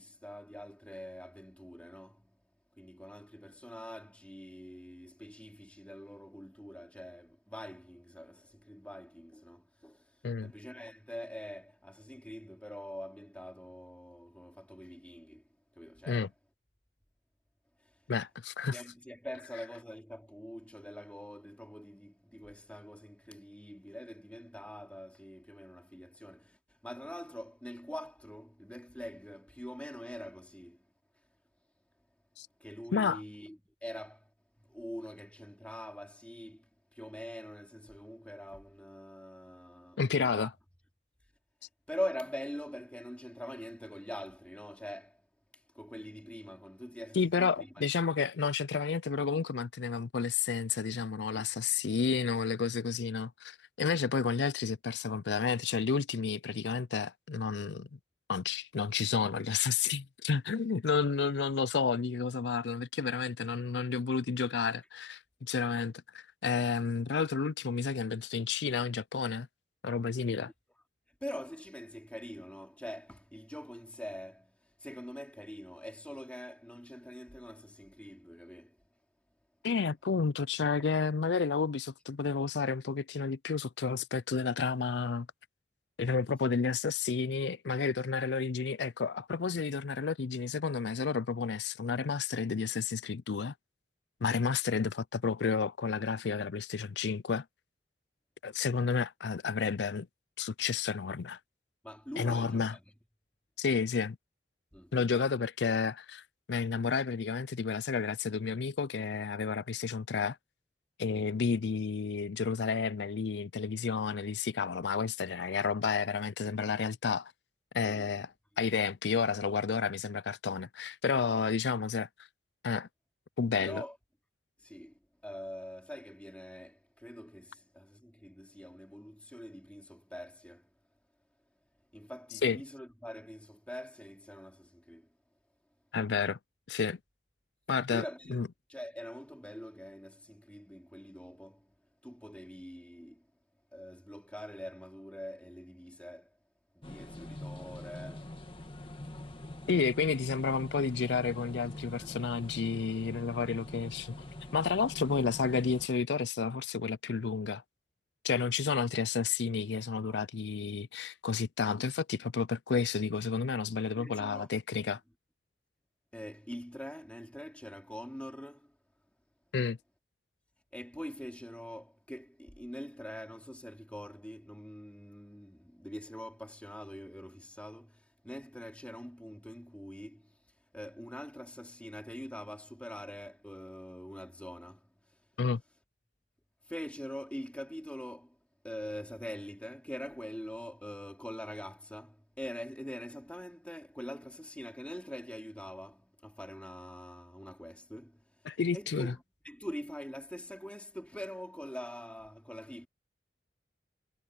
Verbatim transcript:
di altre avventure, no? Quindi con altri personaggi specifici della loro cultura, cioè Vikings, Assassin's Creed Vikings, no? Mm. Semplicemente è Assassin's Creed però ambientato, fatto con i vichinghi, capito? Cioè, mm. Beh. Si è, si è persa la cosa del cappuccio, della co- del- proprio di, di- di questa cosa incredibile ed è diventata, sì, più o meno un'affiliazione. Ma tra l'altro nel quattro il Black Flag più o meno era così, che Ma lui era uno che c'entrava, sì, più o meno, nel senso che comunque era un, eh, un un pirata. però era bello perché non c'entrava niente con gli altri, no? Cioè, con quelli di prima, con tutti gli Sì, Assassin's Creed però prima. diciamo che non c'entrava niente, però comunque manteneva un po' l'essenza, diciamo, no? L'assassino, le cose così, no? E invece poi con gli altri si è persa completamente, cioè gli ultimi praticamente non, non ci, non ci sono gli assassini, cioè, non, non- non lo so di che cosa parlano, perché veramente non, non li ho voluti giocare, sinceramente. Ehm, tra l'altro l'ultimo mi sa che è ambientato in Cina o in Giappone, una roba simile. Però se ci pensi è carino, no? Cioè, il gioco in sé, secondo me è carino, è solo che non c'entra niente con Assassin's Creed, capì? E appunto, cioè che magari la Ubisoft poteva usare un pochettino di più sotto l'aspetto della trama, diciamo proprio degli assassini, magari tornare alle origini. Ecco, a proposito di tornare alle origini, secondo me se loro proponessero una remastered di Assassin's Creed due, ma remastered fatta proprio con la grafica della PlayStation cinque, secondo me a- avrebbe un successo enorme. Ma l'uno l'hai Enorme. giocato? Sì, sì. Mm. L'ho giocato perché mi innamorai praticamente di quella saga grazie ad un mio amico che aveva la PlayStation tre e vidi Gerusalemme lì in televisione, dissi cavolo, ma questa cioè, che roba è, veramente sembra la realtà. Eh, ai tempi, ora se lo guardo ora mi sembra cartone, però diciamo se eh, fu bello. Però, sì, eh, sai che viene, credo che s- Assassin's Creed sia un'evoluzione di Prince of Persia. Infatti Sì, smisero di fare Prince of Persia e iniziarono Assassin's Creed. è vero, sì. Che era Guarda, mm, bello, cioè era molto bello che in Assassin's Creed, in quelli dopo, tu potevi eh, sbloccare le armature e le divise di Ezio Auditore. sì, e quindi ti sembrava un po' di girare con gli altri personaggi nelle varie location. Ma tra l'altro poi la saga di Ezio Auditore è stata forse quella più lunga. Cioè, non ci sono altri assassini che sono durati così tanto. Infatti, proprio per questo dico, secondo me hanno sbagliato Ce ne proprio la, la sono... tecnica. eh, il tre, nel tre c'era Connor Mm, e poi fecero che i- nel tre, non so se ricordi, non- devi essere proprio appassionato, io ero fissato. Nel tre c'era un punto in cui eh, un'altra assassina ti aiutava a superare eh, una zona. mm. Fecero il capitolo eh, satellite, che era quello eh, con la ragazza, era- ed era esattamente quell'altra assassina che nel tre ti aiutava a fare una, una quest. E tu, Addirittura. e tu rifai la stessa quest, però con la, con la tipa.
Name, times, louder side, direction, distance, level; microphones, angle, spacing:
voice 1, 0.0-2.4 2.8-15.5 15.8-16.3 18.7-30.9 32.6-34.3 34.6-40.5 41.9-45.2 45.5-47.7 51.3-51.5 71.2-78.8 101.8-102.8 104.7-104.9 117.8-118.1 123.6-124.0 124.6-130.7 131.9-135.1 137.9-138.4 138.7-141.7 142.0-143.3 143.7-146.4 146.7-148.4 151.9-152.1 160.0-160.2 164.0-164.5 166.1-168.8 170.7-180.4 180.7-185.2 186.6-188.4 188.6-199.1 199.4-202.9, equal, 5° left, 3.8 m, -44 dB
voice 2, 18.1-18.8 32.4-32.5 32.9-33.2 40.0-40.5 47.2-58.0 58.3-69.5 69.8-70.5 79.6-85.3 86.0-93.5 94.2-97.4 98.4-100.1 100.4-101.4 102.2-102.7 103.6-104.2 104.9-106.2 106.5-110.4 111.0-117.3 117.7-122.1 122.6-122.9 123.4-123.8 132.4-132.6 135.9-136.4 136.7-137.0 137.7-138.0 138.3-138.5 149.7-154.1 154.5-157.6 158.2-165.0 169.5-169.8 185.4-185.6 198.5-199.1, left 5 dB, 75° left, 0.5 m, -31 dB
sound 1, 146.8-155.9, left 1 dB, 30° left, 1.6 m, -45 dB
head